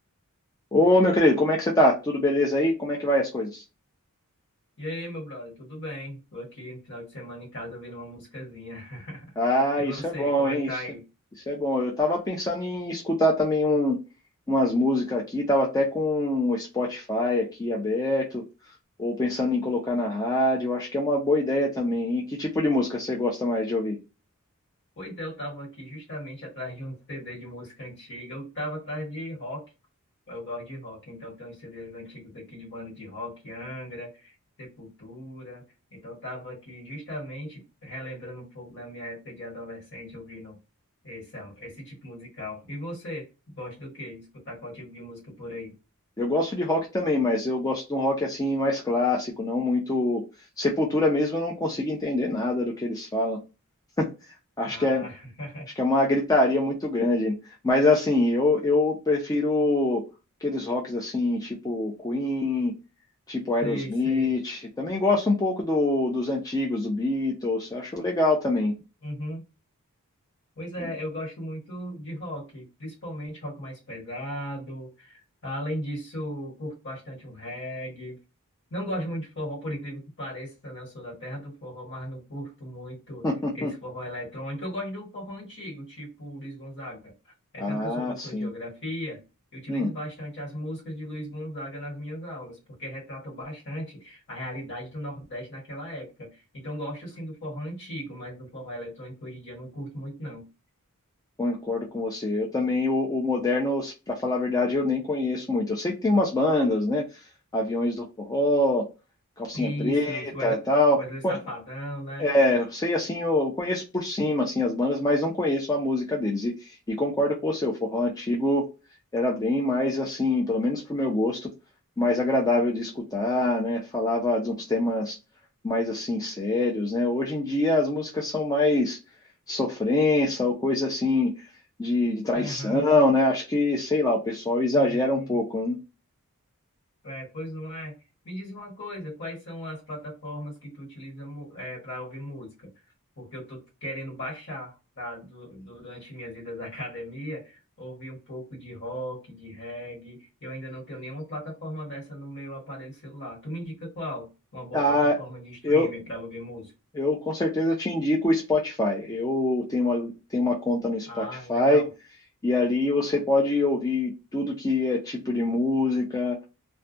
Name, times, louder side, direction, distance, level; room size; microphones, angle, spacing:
voice 1, 0.7-3.6 9.4-10.7 11.5-14.0 14.5-18.4 19.0-24.0 46.2-50.2 50.6-53.4 54.0-54.1 54.6-55.0 55.8-57.4 57.6-60.0 60.4-62.7 63.3-68.7 83.2-83.7 87.6-88.5 89.7-89.9 101.4-107.2 107.5-108.8 109.4-111.0 111.2-111.4 112.2-118.6 119.1-121.5 122.0-125.2 125.6-129.0 129.5-131.4 131.8-135.8 154.7-155.2 155.6-155.9 157.0-161.8 162.4-166.5, left 2 dB, 15° left, 0.4 m, -24 dB
voice 2, 4.8-11.0 25.0-29.7 30.3-35.6 35.9-40.6 41.0-43.3 43.6-45.8 54.6-55.7 63.6-64.4 69.0-69.4 70.6-78.2 78.7-83.3 83.5-87.1 87.5-89.2 89.5-100.5 109.5-110.6 110.9-112.3 132.3-132.8 134.7-135.4 137.0-137.9 138.2-142.7 143.2-156.7 161.1-161.9, equal, 55° left, 1.4 m, -37 dB
2.3 x 2.2 x 2.6 m
head